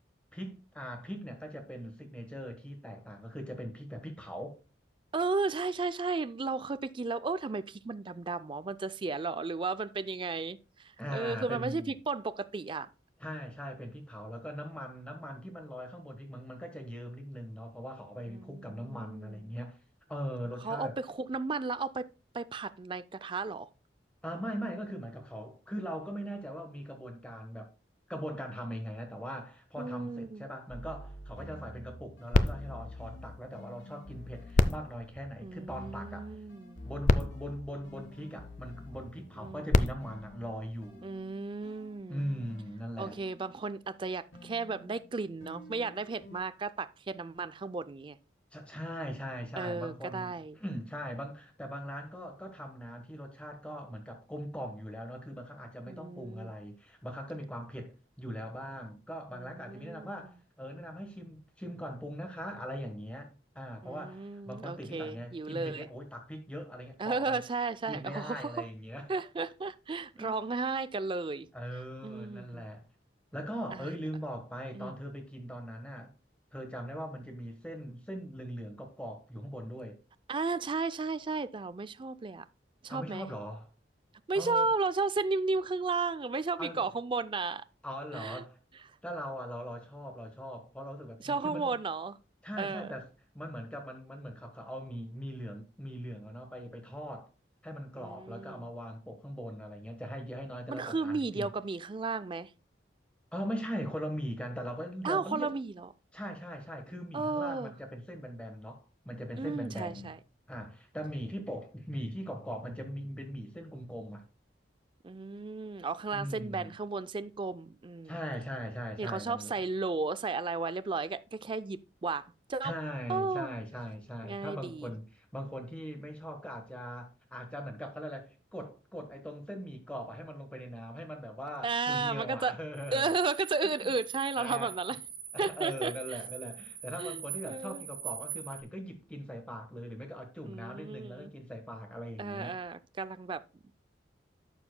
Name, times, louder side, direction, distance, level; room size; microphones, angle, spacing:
voice 1, 0.3-4.6 11.0-12.0 13.2-19.8 20.1-21.0 24.2-27.7 28.1-36.4 36.8-41.0 42.1-43.2 48.5-67.4 67.9-69.1 70.2-70.3 71.5-72.8 73.3-76.1 76.5-80.0 82.9-83.7 84.3-84.7 86.6-86.8 87.8-88.6 89.0-91.7 92.4-93.1 93.3-97.3 97.6-101.5 103.3-105.5 106.1-110.1 110.5-114.2 116.1-116.7 118.0-119.5 122.6-133.1 134.4-134.7 135.3-142.6, equal, 5° left, 1.2 m, -40 dB
voice 2, 5.1-12.9 18.3-19.5 20.6-22.0 22.3-23.7 29.8-30.4 35.4-36.8 39.4-39.8 41.0-42.2 43.0-48.2 49.6-50.6 55.9-56.5 59.3-60.3 63.8-65.9 67.0-68.6 69.1-71.5 72.0-72.6 73.7-73.9 74.7-74.9 80.3-82.4 82.8-83.3 84.3-87.6 88.1-88.4 91.2-92.2 92.6-93.0 98.0-98.7 100.7-102.5 105.0-105.9 107.1-107.7 109.4-110.2 115.0-118.2 119.0-122.7 123.1-123.6 124.2-124.9 131.6-132.5 132.9-135.0 135.4-135.9 137.0-137.8 140.5-141.3 142.2-143.4, right 4 dB, 25° right, 0.4 m, -34 dB
sound 1, 30.7-35.3 35.7-39.6 40.0-43.7 44.3-46.4, left 1 dB, 90° left, 4.1 m, -48 dB
sound 2, 32.3-34.0 34.5-36.1 36.8-36.9 37.0-38.6 39.4-41.3 42.0-42.1, left 2 dB, 45° left, 0.5 m, -31 dB
sound 3, 132.7-138.6, right 10 dB, 70° right, 2.2 m, -43 dB
11.5 x 7.2 x 2.2 m
head